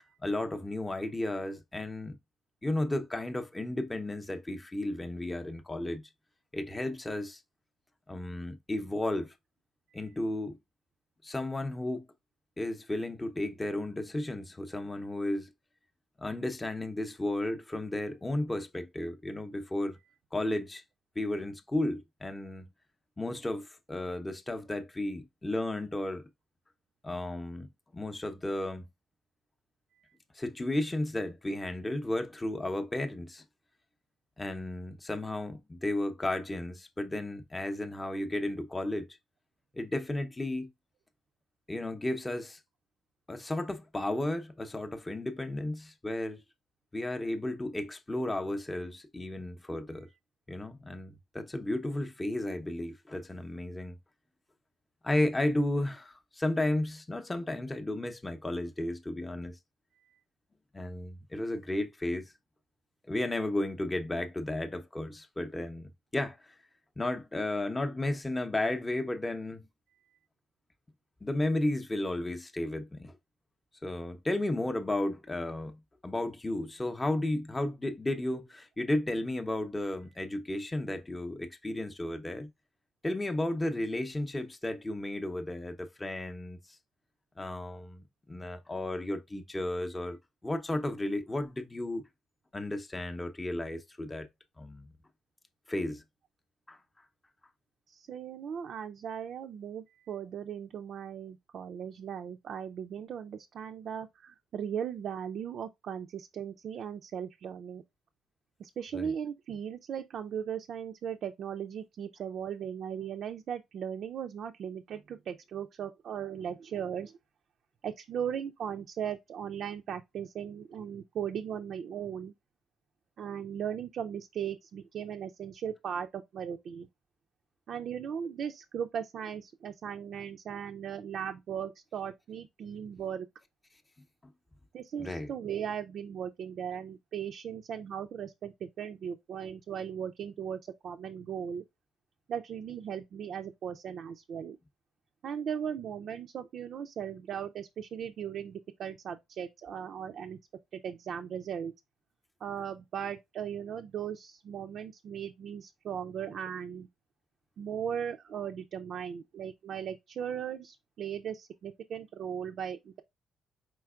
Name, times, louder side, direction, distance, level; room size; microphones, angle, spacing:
voice 1, 0.2-2.2 2.6-6.1 6.5-7.4 8.1-9.3 9.9-10.6 11.2-12.1 12.6-15.5 16.2-20.0 20.3-20.8 21.2-22.7 23.2-26.3 27.0-28.9 30.3-33.4 34.4-39.1 39.7-40.7 41.7-42.6 43.3-46.4 46.9-50.1 50.5-54.0 55.0-59.6 60.7-62.3 63.1-66.6 67.0-69.7 71.2-73.2 73.8-82.5 83.0-86.8 87.4-92.0 92.5-94.3 94.6-94.9 95.7-96.0 96.7-96.8 108.9-109.1 135.0-135.3, left 1 dB, 15° left, 0.6 m, -33 dB
voice 2, 97.9-107.8 108.6-117.1 117.8-122.3 123.2-126.9 127.7-133.3 134.7-141.6 142.3-144.6 145.2-150.4 150.7-151.7 152.4-156.9 157.6-163.0, right 8 dB, 65° right, 0.4 m, -38 dB
4.5 x 4.1 x 2.3 m
cardioid pair, 90°, 0 cm